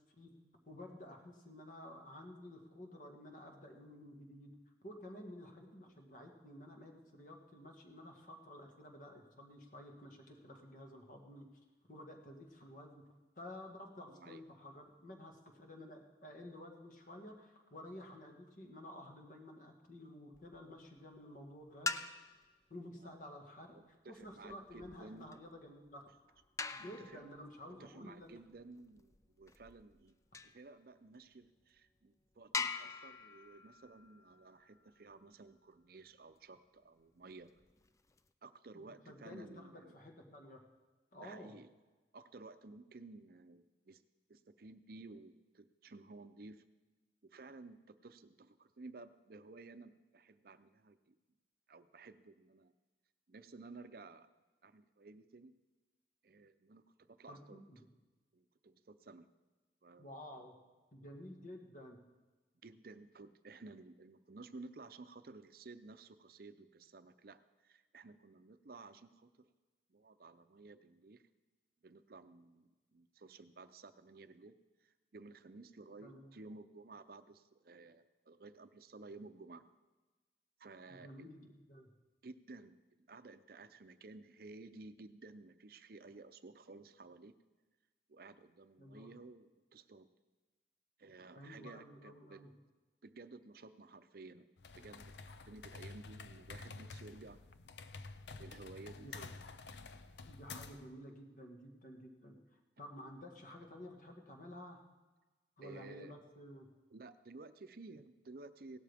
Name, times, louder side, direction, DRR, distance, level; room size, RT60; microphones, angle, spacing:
voice 1, 0.7-4.5 4.8-11.5 11.9-13.0 13.4-22.0 22.7-23.8 24.1-26.1 26.7-28.3 38.7-40.6 41.1-41.6 57.3-57.9 60.0-60.5 60.9-62.0 76.0-76.3 80.9-81.9 88.8-89.2 91.4-92.5 98.9-99.2 100.3-102.4 102.8-104.8 105.6-106.7, left 1 dB, 50° left, 2 dB, 1.8 m, -52 dB
voice 2, 14.0-14.4 23.0-23.2 23.7-25.3 26.8-27.3 27.6-30.2 30.4-37.5 38.4-40.0 41.2-41.7 42.1-44.0 44.3-46.6 47.2-51.2 51.7-52.7 53.3-54.3 54.6-55.5 56.2-57.6 58.3-59.3 59.8-60.1 60.4-60.5 62.6-69.5 69.9-71.3 71.8-74.6 74.8-79.7 80.6-81.5 82.2-82.8 83.1-87.3 88.1-90.1 91.0-92.4 93.0-94.5 94.8-97.4 98.4-99.4 105.6-106.2 106.9-108.8, right 3 dB, 55° right, 11 dB, 0.6 m, -55 dB
sound 1, 20.3-20.8 21.7-22.6 24.2-30.7 31.3-31.4 31.9-32.0 32.5-35.2 37.3-38.3, left 4 dB, 20° left, 0.3 m, -44 dB
sound 2, 94.6-100.9, left 4 dB, 80° left, 0.6 m, -50 dB
17.0 x 12.5 x 3.6 m, 1.2 s
head